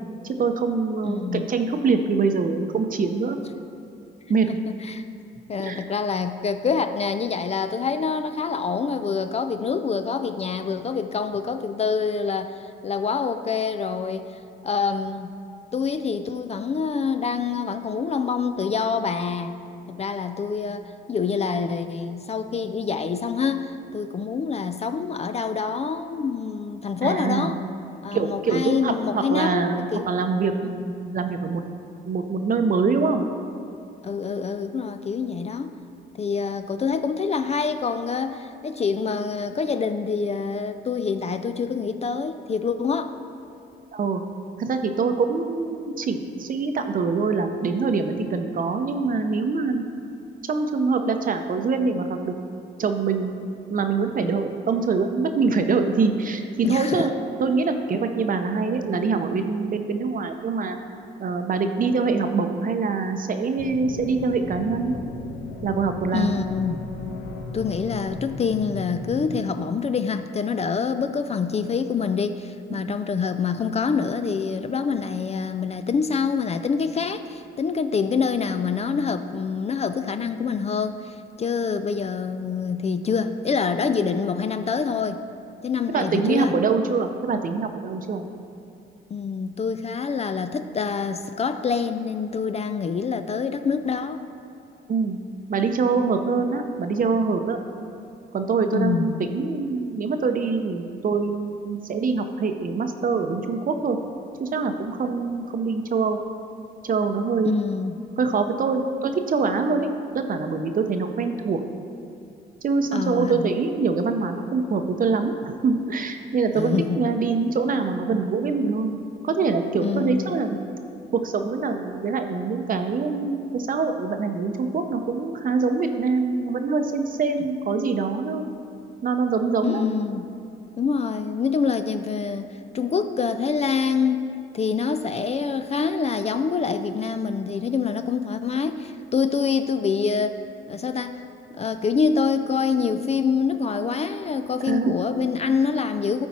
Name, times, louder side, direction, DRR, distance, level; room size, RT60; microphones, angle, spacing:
voice 1, 0.2-3.4 4.3-4.5 5.6-5.9 27.0-27.6 28.1-31.6 32.1-33.2 43.9-44.2 44.6-49.8 50.5-52.3 52.8-53.3 53.7-57.1 57.4-60.8 61.2-64.9 65.6-66.4 72.7-73.0 85.9-88.2 94.9-95.2 95.5-97.6 98.3-104.0 104.4-106.2 106.8-107.6 108.2-111.6 112.6-118.9 119.2-120.6 121.1-128.5 129.0-129.8 144.7-144.9, right 4 dB, 45° right, 7 dB, 0.7 m, -24 dB
voice 2, 1.0-1.4 4.5-5.0 5.5-15.4 15.7-19.5 19.9-27.6 28.0-30.1 30.6-30.8 34.0-35.7 36.2-43.2 56.6-57.1 66.1-66.8 67.5-85.2 85.6-86.5 89.1-94.2 98.7-99.2 107.4-107.9 112.9-113.5 116.6-117.1 119.8-120.4 129.6-130.3 130.8-132.5 132.7-134.3 134.5-140.4 140.7-141.2 141.6-146.3, left 5 dB, 35° left, 9 dB, 0.4 m, -26 dB
sound 1, 63.6-69.4, left 3 dB, 70° left, 0.8 m, -35 dB
13.5 x 4.6 x 4.2 m, 2.7 s
cardioid pair, 90°, 20 cm